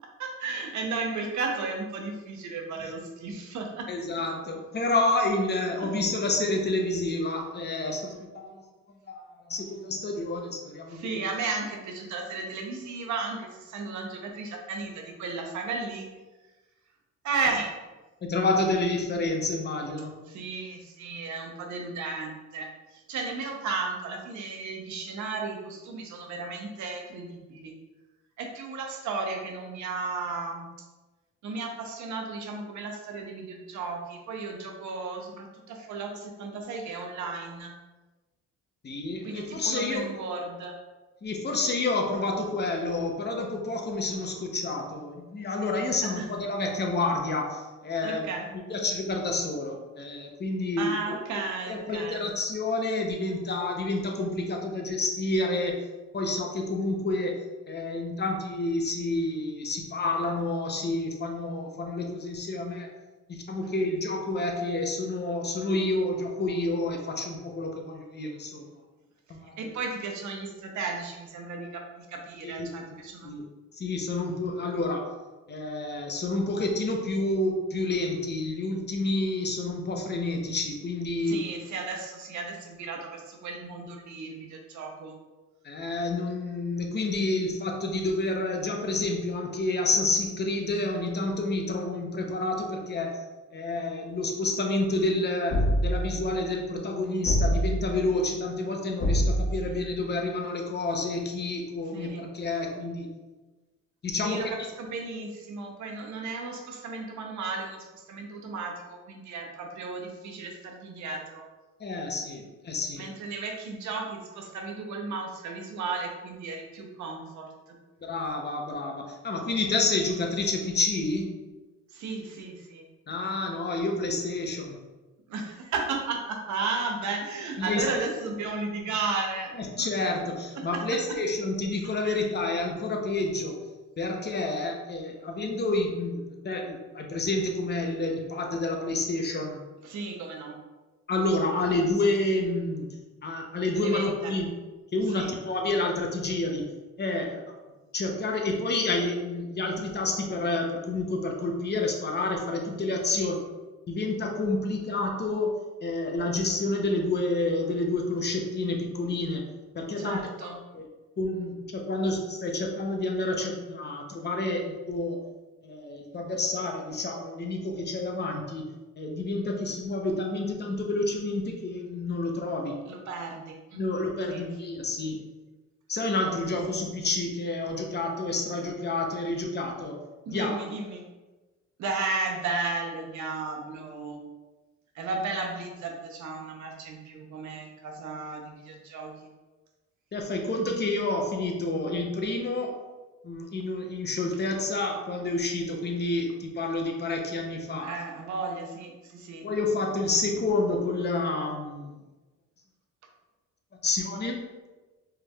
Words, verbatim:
E no, in quel caso è un po' difficile fare lo skiff. Esatto, però il, ho visto la serie televisiva, eh, sto aspettando la seconda stagione, speriamo. Sì, a me è anche piaciuta la serie televisiva, anche se essendo una giocatrice accanita di quella saga lì. Eh. Hai trovato delle differenze, immagino. Sì, sì, è un po' deludente. Cioè, nemmeno tanto, alla fine gli scenari, i costumi sono veramente credibili. È più la storia che non mi ha, non mi ha appassionato, diciamo, come la storia dei videogiochi. Poi io gioco soprattutto a Fallout settantasei, che è online. Sì, quindi forse io, open world. Sì, forse io ho provato quello, però dopo poco mi sono scocciato. Allora, io sono un po' della vecchia guardia, eh, okay. Mi piace giocare da solo. Quindi ah, okay, okay. l'interazione diventa, diventa complicato da gestire, poi so che comunque eh, in tanti si, si parlano, si fanno, fanno le cose insieme. Diciamo che il gioco è che sono, sono io, gioco io e faccio un po' quello che voglio io, insomma. E poi ti piacciono gli strategici, mi sembra di, cap- di capire, cioè ti piacciono... Sì, sono un po'... Allora... Eh, sono un pochettino più, più lenti, gli ultimi sono un po' frenetici, quindi... Sì, sì, adesso, sì, adesso è virato verso quel mondo lì, il videogioco. Eh, non, e quindi il fatto di dover, già per esempio anche Assassin's Creed ogni tanto mi trovo impreparato perché eh, lo spostamento del, della visuale del protagonista diventa veloce, tante volte non riesco a capire bene dove arrivano le cose, chi, come, sì. perché, quindi... Diciamo sì, che... lo capisco benissimo, poi no, non è uno spostamento manuale, è uno spostamento automatico, quindi è proprio difficile stargli dietro. Eh sì, eh sì. Mentre nei vecchi giochi spostavi tu col mouse la visuale, quindi eri più comfort. Brava, brava. Ah, ma quindi te sei giocatrice P C? Sì, sì, sì. Ah, no, io PlayStation. Ah, beh, allora adesso dobbiamo litigare. Eh, certo, ma PlayStation, ti dico la verità, è ancora peggio. Perché eh, avendo i, eh, hai presente com'è il, il pad della PlayStation? Sì, come no. Allora ha le due ha, ha le due manopole, che una sì. ti muovi e l'altra ti giri, eh, cercare, e poi hai gli altri tasti per, per comunque per colpire, sparare, fare tutte le azioni. Diventa complicato eh, la gestione delle due, delle due closcettine piccoline, perché certo. tanto, un, cioè, quando stai cercando di andare a cercare trovare il tuo, eh, il tuo avversario, diciamo, il nemico che c'è davanti, eh, diventa che si muove talmente tanto velocemente che non lo trovi. Lo perdi. Lo, lo perdi via, sì. Sai un altro gioco su P C che ho giocato e stragiocato e rigiocato? Diablo. Dimmi, dimmi. Beh, bello Diablo. E vabbè, la Blizzard c'ha una marcia in più come casa di videogiochi. Te fai conto che io ho finito il primo In, in scioltezza quando è uscito, quindi ti parlo di parecchi anni fa. Eh, voglia, sì, sì, sì. Poi ho fatto il secondo con la azione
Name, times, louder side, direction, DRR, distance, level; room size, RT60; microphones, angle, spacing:
voice 1, 0.2-3.9 10.9-16.1 17.2-17.7 20.3-27.7 28.4-30.7 31.4-37.7 39.2-40.8 46.0-46.3 48.0-48.8 50.8-52.3 69.6-73.3 81.3-85.2 99.6-99.8 101.9-102.2 104.2-111.4 113.0-117.8 121.9-122.8 125.3-129.5 129.8-129.9 132.0-132.2 139.8-140.5 143.7-144.3 145.1-145.3 153.1-153.4 160.0-160.6 172.9-173.8 174.3-174.5 180.3-181.0 181.8-184.2 184.9-189.3 197.8-199.4, right 4 dB, 70° right, 2 dB, 0.8 m, -34 dB
voice 2, 3.9-8.6 9.1-11.2 18.2-20.1 38.8-40.1 41.2-48.2 48.7-51.2 51.7-55.8 56.1-57.3 57.7-62.9 63.3-68.6 69.3-69.6 72.4-72.7 73.2-73.5 73.7-75.1 75.5-81.5 85.6-93.2 93.5-103.1 104.0-104.5 111.8-113.0 118.0-121.3 123.1-124.8 127.6-127.9 129.5-133.6 134.0-139.6 141.1-144.5 144.9-146.7 147.0-147.4 147.9-153.4 153.9-159.5 159.7-160.2 160.7-160.9 161.2-165.2 165.6-168.7 169.0-172.8 173.7-175.2 175.9-180.0 180.3-180.8 190.1-192.9 193.2-197.9 199.4-202.0 203.8-204.4, left 2 dB, 35° left, 2 dB, 0.7 m, -29 dB
sound 1, 95.5-96.3 97.2-98.0 99.0-99.8, equal, 55° left, 1.3 m, -25 dB
4.7 x 3.2 x 2.3 m, 1.2 s
cardioid pair, 90°, 30 cm